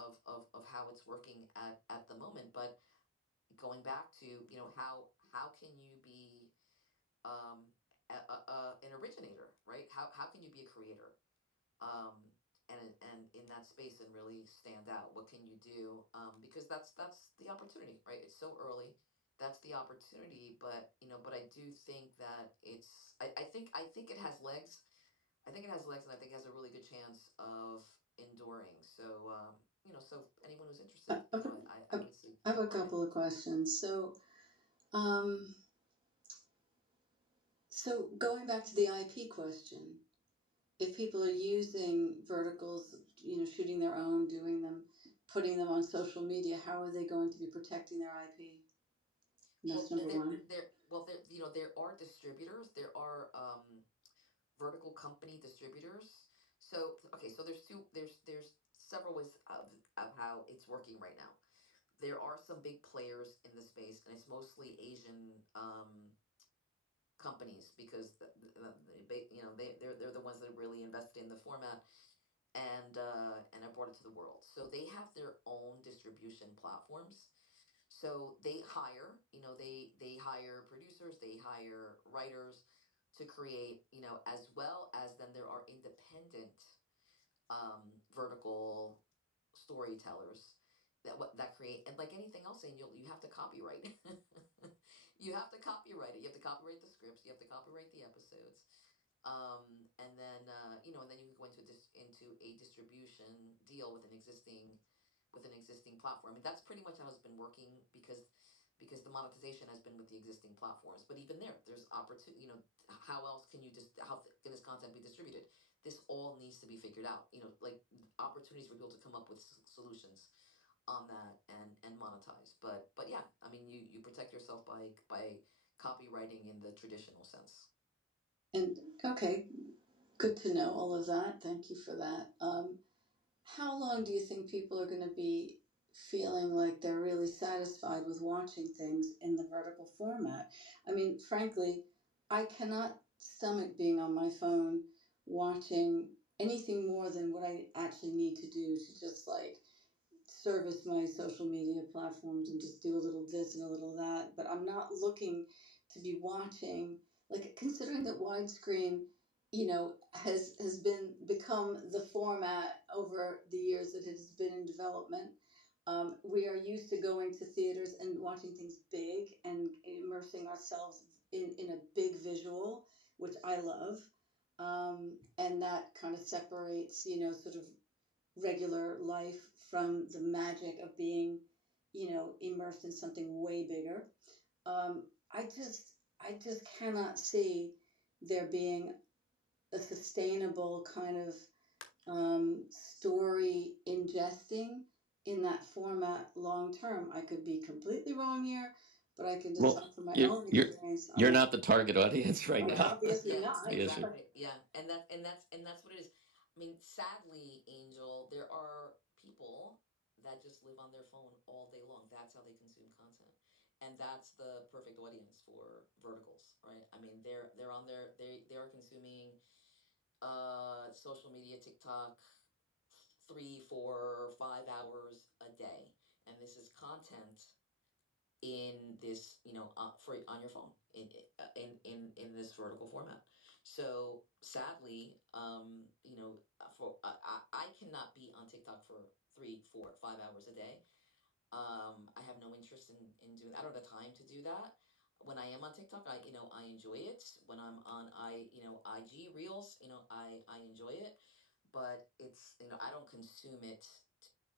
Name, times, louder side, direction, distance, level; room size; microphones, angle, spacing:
voice 1, 0.0-3.0 3.6-6.5 7.2-7.7 8.1-11.1 11.8-12.3 12.7-18.9 19.4-25.1 25.4-32.9 49.7-50.2 50.5-53.8 54.2-54.3 54.6-58.5 58.8-66.1 67.2-72.1 72.5-77.6 77.9-82.8 83.1-86.8 87.1-87.2 87.5-89.0 89.5-90.8 91.0-94.2 94.6-98.9 99.2-104.8 105.3-112.6 112.9-127.7 202.6-202.9 203.2-209.7 210.2-219.9 220.2-222.4 222.9-225.9 226.3-227.5 228.4-239.1 239.3-240.8 241.5-244.7 245.2-251.5 251.7-254.3, left 2 dB, 85° left, 2.8 m, -49 dB
voice 2, 31.1-31.7 31.9-32.0 32.4-34.4 34.9-35.6 36.3-36.4 37.7-40.0 40.8-48.6 49.6-50.4 128.5-129.7 130.2-132.7 133.5-135.5 135.9-141.8 142.3-144.9 145.3-146.1 146.4-149.6 150.3-157.0 157.3-159.1 159.5-165.3 165.9-171.0 171.3-172.8 173.2-174.1 174.6-177.7 178.4-181.4 181.9-184.4 184.7-185.8 186.2-187.8 188.2-189.0 189.7-191.5 192.1-194.8 195.3-199.6 200.0-200.5 200.8-201.4 202.6-203.7 204.0-204.1, equal, 25° right, 2.1 m, -38 dB
voice 3, 200.1-200.7 201.2-202.9 203.7-203.9, right 3 dB, 45° right, 0.7 m, -29 dB
7.1 x 6.0 x 3.2 m
head